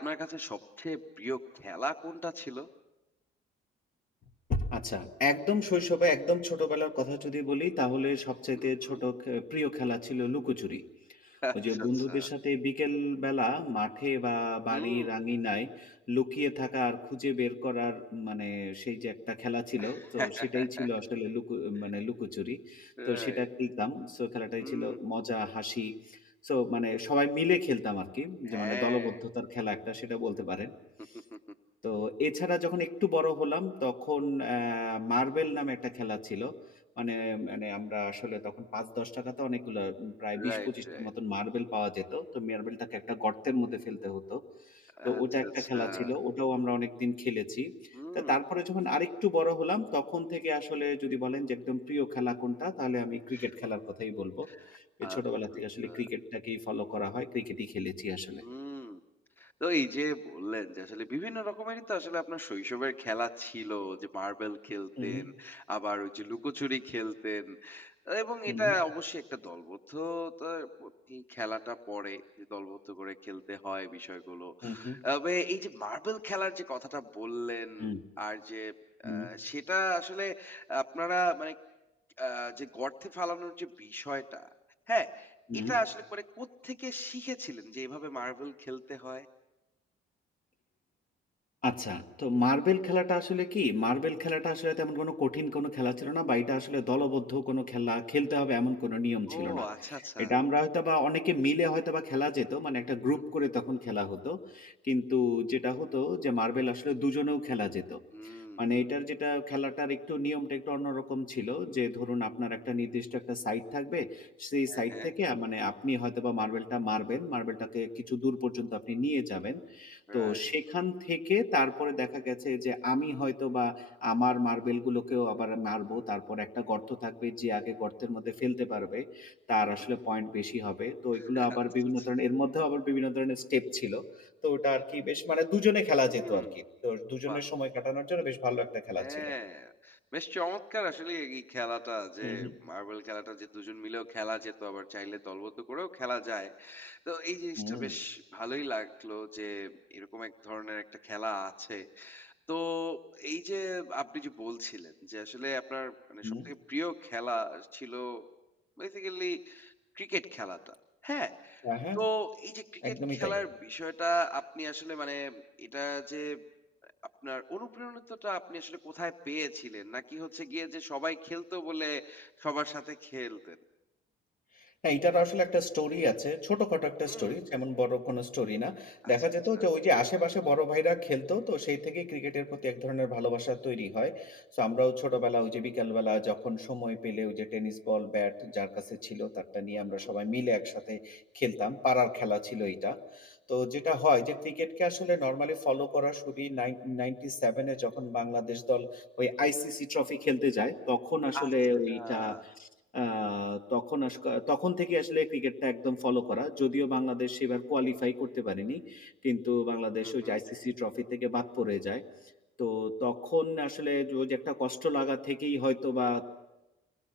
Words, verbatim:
আপনার কাছে সবচেয়ে প্রিয় খেলা কোনটা ছিল? আচ্ছা, একদম শৈশবে একদম ছোটবেলার কথা যদি বলি তাহলে সবচাইতে ছোট খে প্রিয় খেলা ছিল লুকোচুরি। ওই যে আচ্ছা, আচ্ছা। বন্ধুদের সাথে বিকেল বেলা মাঠে বা হুম। বাড়ির আঙিনায় লুকিয়ে থাকা আর খুঁজে বের করার মানে সেই যে একটা খেলা ছিল, তো সেটাই ছিল আসলে লুকো মানে লুকোচুরি। তো সেটা রাইট। খেলতাম। সো খেলাটাই ছিল হুম। মজা, হাসি। সো মানে সবাই মিলে খেলতাম আরকি। যে মানে হ্যাঁ। দলবদ্ধতার খেলা একটা সেটা বলতে পারেন। তো এছাড়া যখন একটু বড় হলাম তখন অ্যা মার্বেল নামে একটা খেলা ছিল। মানে মানে আমরা আসলে তখন ৳পাঁচ দশ তে অনেকগুলা উম প্রায় রাইট, বিশ পঁচিশ টার রাইট। মতন মার্বেল পাওয়া যেত। তো মার্বেলটাকে একটা গর্তের মধ্যে ফেলতে হতো। তো ওটা আচ্ছা, একটা আচ্ছা। খেলা ছিল। ওটাও আমরা অনেকদিন খেলেছি। তো হুম। তারপরে যখন আরেকটু বড় হলাম তখন থেকে আসলে যদি বলেন যে একদম প্রিয় খেলা কোনটা? তাহলে আমি ক্রিকেট খেলার কথাই বলব। এই ছোটবেলা আচ্ছা, থেকে আসলে আচ্ছা। ক্রিকেটটাকেই ফলো করা হয়। ক্রিকেটই খেলেছি আসলে। হুম। তো এই যে বললেন যে আসলে বিভিন্ন রকমেরই তো আসলে আপনার শৈশবের খেলা ছিল যে মার্বেল হু, হু, খেলতেন, আবার ওই যে লুকোচুরি খেলতেন এবং হু, এটা হু। অবশ্যই একটা দলবদ্ধতার এই খেলাটা পড়ে যে দলবদ্ধ করে খেলতে হয় বিষয়গুলো। হু, হু, তবে এই যে মার্বেল খেলার যে কথাটা বললেন হুম, আর যে আ হুম, সেটা আসলে আপনারা মানে আ যে গর্তে ফালানোর যে বিষয়টা, হ্যাঁ? হুম। এটা আসলে মানে কোত্থেকে শিখেছিলেন যে এভাবে মার্বেল খেলতে হয়? আচ্ছা, তো মার্বেল খেলাটা আসলে কি? মার্বেল খেলাটা আসলে তেমন কোনো কঠিন কোনো খেলা ছিল না বা এটা আসলে দলবদ্ধ কোনো খেলা, খেলতে হবে এমন কোনো নিয়ম ও ছিল না। আচ্ছা, আচ্ছা। এটা আমরা হয়তোবা অনেকে মিলে হয়তোবা খেলা যেত। মানে একটা গ্রুপ করে তখন খেলা হতো। কিন্তু যেটা হতো যে মার্বেল আসলে দুজনেও খেলা যেত। হুম, মানে এটার যেটা খেলাটার একটু নিয়মটা একটু অন্যরকম ছিল যে ধরুন আপনার একটা নির্দিষ্ট একটা সাইড থাকবে। সেই হ্যাঁ, সাইড হ্যাঁ। থেকে আ মানে আপনি হয়তোবা মার্বেলটা মারবেন। মার্বেলটাকে কিছু দূর পর্যন্ত আপনি নিয়ে যাবেন। তো রাইট। সেখান থেকে তারপরে দেখা গেছে যে আমি হয়তোবা আমার মার্বেলগুলোকেও আবার মারবো। তারপর একটা গর্ত থাকবে, যে আগে গর্তের মধ্যে ফেলতে পারবে তার হুম, আসলে পয়েন্ট বেশি হবে। তো এগুলো আবার আচ্ছা, বিভিন্ন আচ্ছা। ধরনের, এর মধ্যেও আবার বিভিন্ন ধরনের স্টেপ ছিল। তো ওটা আরকি বেশ মানে দুজনে খেলা যেত হুম, আরকি। তো বাহ! দুজনের সময় কাটানোর জন্য বেশ ভালো একটা খেলা ছিল। হ্যাঁ, বেশ চমৎকার আসলে এই খেলাটা যে হু, হু, মার্বেল খেলাটা যে দুজন মিলেও খেলা যেত, আবার চাইলে দলবদ্ধ করেও খেলা যায়। তো এই জিনিসটা হুম। বেশ ভালোই লাগলো যে এরকম এক ধরনের একটা খেলা আছে। তো এই যে আপনি যে বলছিলেন যে আসলে আপনার মানে হুম, সবথেকে প্রিয় খেলা ছিল বেসিক্যালি ক্রিকেট খেলাটা। হ্যাঁ? হ্যাঁ, হ্যাঁ, তো এই যে ক্রিকেট একদমই তাই। খেলার বিষয়টা আপনি আসলে মানে এটা যে আপনার অনুপ্রেরণাটা আপনি আসলে কোথায় পেয়েছিলেন? নাকি হচ্ছে গিয়ে যে সবাই খেলতো বলে সবার সাথে খেলতেন? হ্যাঁ, এটার আসলে একটা স্টোরি আছে। ছোটখাটো একটা হুম, স্টোরি, যেমন বড় কোনো স্টোরি না। দেখা আচ্ছা, যেত আচ্ছা। যে ওই যে আশেপাশে বড় ভাইরা খেলতো, তো সেই থেকেই ক্রিকেটের প্রতি এক ধরনের ভালোবাসা তৈরি হয়। সো আমরাও ছোটবেলা ওই যে বিকালবেলা যখন সময় পেলে ওই যে টেনিস বল, ব্যাট যার কাছে ছিল তারটা নিয়ে আমরা হুম, সবাই মিলে একসাথে খেলতাম। পাড়ার খেলা ছিল এইটা। তো যেটা হয় যে ক্রিকেটকে আসলে নরমালি ফলো করা শুরুই নাইন নাইনটি সেভেন এ যখন বাংলাদেশ দল ওই আইসিসি ট্রফি খেলতে যায়, তখন আসলে আচ্ছা, আচ্ছা। ওইটা আ তখন আস তখন থেকেই আসলে ক্রিকেটটা একদম ফলো করা। যদিও বাংলাদেশ সেবার কোয়ালিফাই করতে পারেনি। কিন্তু বাংলাদেশ হুম, ওই যে হুম। আইসিসি ট্রফি থেকে বাদ পড়ে যায়। তো তখন আসলে ওই যে একটা কষ্ট লাগা থেকেই হয়তোবা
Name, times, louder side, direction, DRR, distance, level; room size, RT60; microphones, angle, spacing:
voice 1, 0.0-2.7 8.9-9.0 11.4-12.3 14.7-15.1 19.8-20.9 23.0-23.5 24.6-25.0 28.5-29.2 31.3-31.4 40.3-41.1 45.0-46.1 47.9-48.3 53.3-53.5 54.5-54.7 55.0-55.2 55.8-56.0 58.4-59.0 59.4-72.2 72.5-77.9 78.2-78.7 79.0-81.5 82.2-84.5 84.9-89.3 99.3-100.3 108.1-108.6 114.7-115.1 120.1-120.4 129.5-129.6 131.1-131.6 132.0-132.1 136.2-136.5 137.3-137.4 139.0-158.2 158.8-160.7 161.0-161.7 161.9-166.4 167.2-173.6 177.1-177.4 190.0-190.1 201.3-201.5 201.9-202.4 210.0-210.4, left 1 dB, 10° left, 7 dB, 1.1 m, -37 dB
voice 2, 4.5-10.8 11.5-26.2 26.4-30.7 31.8-36.5 37.0-44.4 45.0-47.7 48.1-54.5 55.0-58.4 65.0-65.3 68.5-68.7 74.6-75.0 77.8-78.0 79.0-79.3 85.5-85.7 91.6-139.3 142.2-142.5 147.6-147.9 156.2-156.5 161.6-162.0 162.8-163.3 174.8-202.7 202.9-212.0 212.6-216.2, left 3 dB, 45° left, 6 dB, 1.6 m, -31 dB
29.0 x 23.0 x 5.9 m, 0.97 s
cardioid pair, 90°, 20 cm